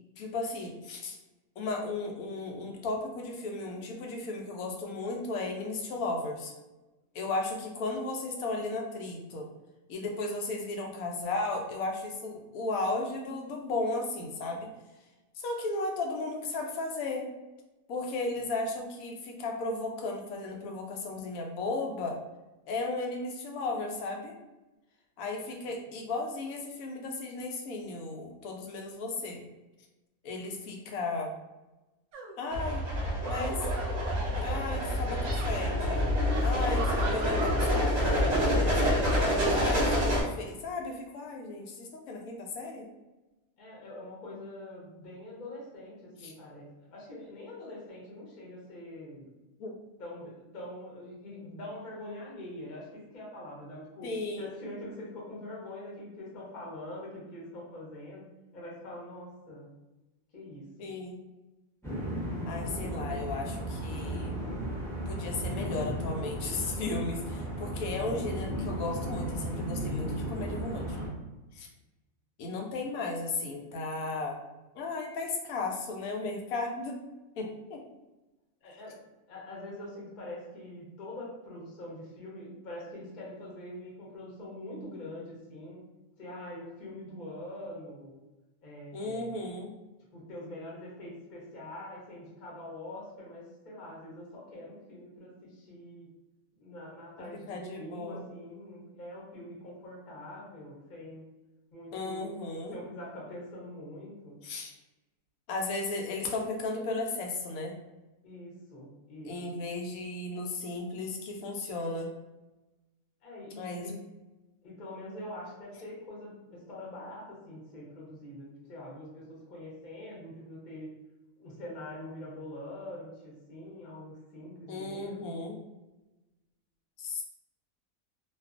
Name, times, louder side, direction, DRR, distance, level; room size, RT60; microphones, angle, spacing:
voice 1, 0.2-1.2 1.6-6.5 7.1-9.5 9.9-14.7 15.4-17.3 17.9-22.2 22.7-24.3 25.2-29.4 30.2-31.3 32.4-32.9 33.3-33.6 34.4-36.0 36.4-39.0 39.5-42.9 46.2-46.3 49.6-49.8 54.0-54.6 60.8-61.2 62.5-64.3 65.1-71.0 71.5-71.7 72.4-74.4 74.7-77.0 77.4-77.8 78.6-78.8 88.9-89.7 97.5-98.3 101.9-102.8 104.4-104.7 105.5-107.8 109.2-112.1 113.6-113.9 124.7-125.6 127.0-127.2, left 3 dB, 85° left, 1 dB, 1.0 m, -35 dB
sound 1, 32.1-32.4 33.1-34.5 35.0-35.5 36.3-37.7, right 3 dB, 70° right, 0.8 m, -39 dB
sound 2, 32.5-40.2, equal, 35° right, 0.8 m, -27 dB
voice 2, 43.6-49.3 50.0-54.1 54.4-58.3 58.5-59.7 60.3-60.6 78.6-78.9 79.3-85.8 86.2-88.2 88.6-89.3 90.1-96.1 96.6-101.2 101.7-102.3 102.7-104.3 108.2-109.3 113.2-113.9 114.6-120.9 121.4-125.4, left 1 dB, 45° left, -5 dB, 0.7 m, -44 dB
sound 3, 61.8-71.1, right 1 dB, 5° left, 0.4 m, -35 dB
2.4 x 2.2 x 2.4 m, 1.1 s
omnidirectional pair, 1.4 m